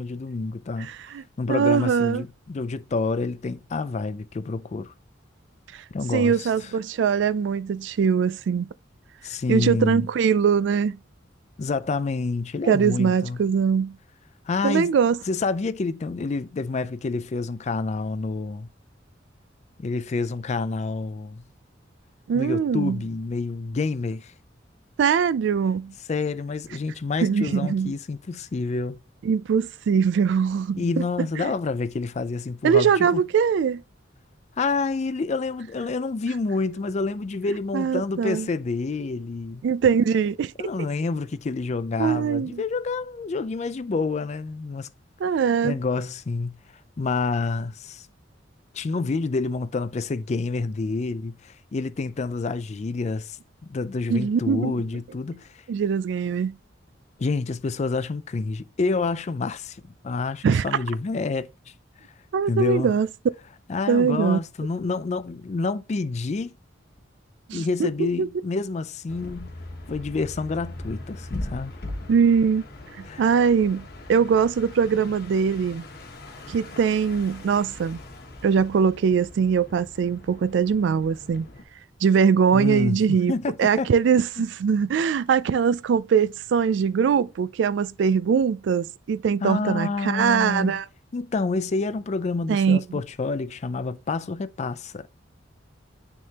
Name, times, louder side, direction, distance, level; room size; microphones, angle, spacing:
voice 1, 0.0-0.9 1.4-4.9 5.9-6.5 9.2-10.1 11.6-13.4 14.5-14.9 15.3-18.7 19.8-21.4 22.3-24.3 26.1-29.0 30.8-33.2 34.6-39.6 40.6-44.9 45.6-46.6 47.0-48.1 48.7-53.4 53.7-55.6 57.2-61.5 62.5-62.9 63.7-66.5 67.5-69.5 69.9-71.7 73.1-73.2 82.5-83.9 89.4-90.8 91.1-95.1, left 3 dB, 35° left, 0.4 m, -28 dB
voice 2, 0.8-1.2 1.5-2.2 6.1-8.7 9.5-11.0 12.7-14.0 14.6-15.2 22.3-23.0 25.0-25.9 27.2-27.9 29.2-31.0 31.4-31.5 32.6-33.8 37.7-38.5 39.6-40.5 42.0-42.6 45.2-45.8 54.1-54.7 55.7-56.6 60.4-60.6 62.3-63.1 63.9-64.4 67.5-68.3 72.1-72.6 73.0-75.9 76.5-78.0 78.4-81.5 82.0-83.3 83.6-90.8 92.5-93.0, right 6 dB, 70° right, 0.3 m, -22 dB
sound 1, 69.1-81.6, left 1 dB, 55° left, 1.2 m, -40 dB
9.3 x 3.6 x 2.8 m
head